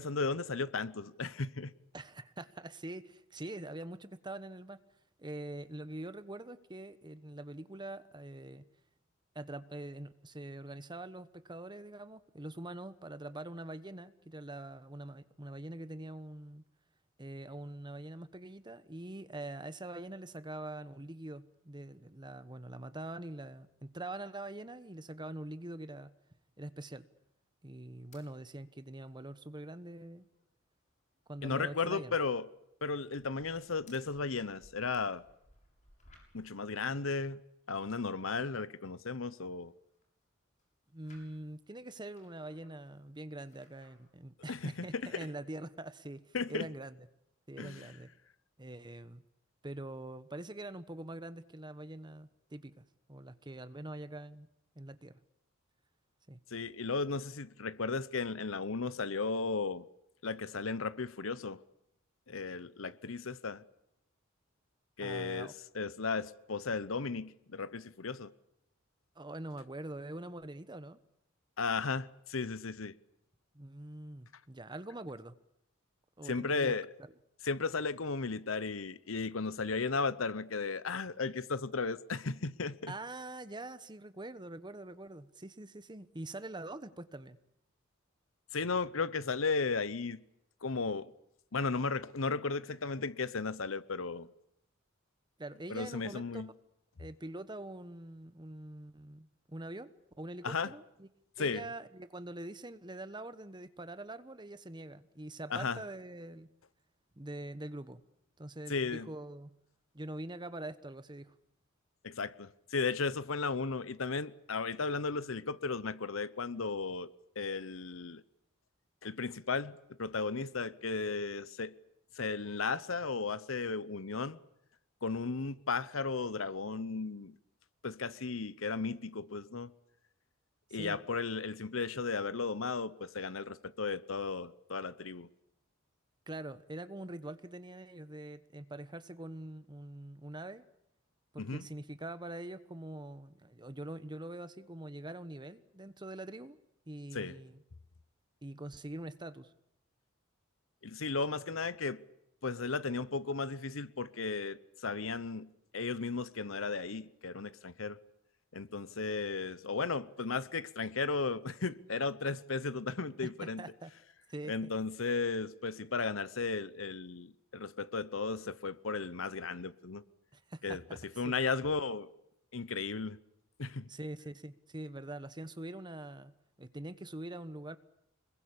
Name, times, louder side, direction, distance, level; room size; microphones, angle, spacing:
voice 1, 0.0-1.7 31.4-32.5 32.8-35.2 36.3-37.4 37.7-39.7 44.5-45.3 46.3-46.7 47.6-47.9 56.5-59.8 60.2-61.6 62.3-63.6 65.0-65.5 65.7-68.3 71.6-72.9 76.2-76.9 77.4-82.9 88.5-90.2 90.6-91.1 91.5-94.3 95.7-96.5 100.4-100.7 101.4-101.6 105.5-105.8 108.7-109.1 112.0-118.2 119.0-121.7 122.2-124.4 125.0-127.4 127.8-129.7 130.7-135.3 141.4-141.7 147.1-147.3 150.8-152.0 152.4-158.0 158.5-163.7 164.5-170.0 170.6-170.8 171.2-172.1 172.5-173.2 173.6-173.9, left 4 dB, 80° left, 0.9 m, -35 dB
voice 2, 1.9-4.8 5.2-8.7 9.3-16.6 17.2-26.1 26.6-27.1 27.6-30.3 31.3-32.2 40.9-47.0 47.5-48.1 48.6-49.2 49.6-54.5 54.8-55.1 56.3-56.4 65.0-65.5 69.1-71.0 73.5-75.3 76.2-76.7 82.9-87.4 95.4-96.5 97.0-99.9 100.2-101.1 101.4-106.5 107.2-108.0 108.4-109.6 109.9-111.3 130.7-131.0 136.3-140.6 141.3-146.6 146.9-147.6 148.4-149.5 163.2-163.9 164.3-164.7 170.3-171.0 171.2-171.3 173.9-177.8, right 1 dB, 20° right, 1.1 m, -44 dB
sound 1, 28.0-28.3 28.6-28.7 29.0-29.1 29.5-29.6 29.9-30.5 30.8-36.6 37.0-38.4 38.9-40.3 40.6-41.6 42.0-43.0 43.4-44.1, left 2 dB, 35° left, 7.6 m, -65 dB
26.0 x 22.0 x 8.6 m
head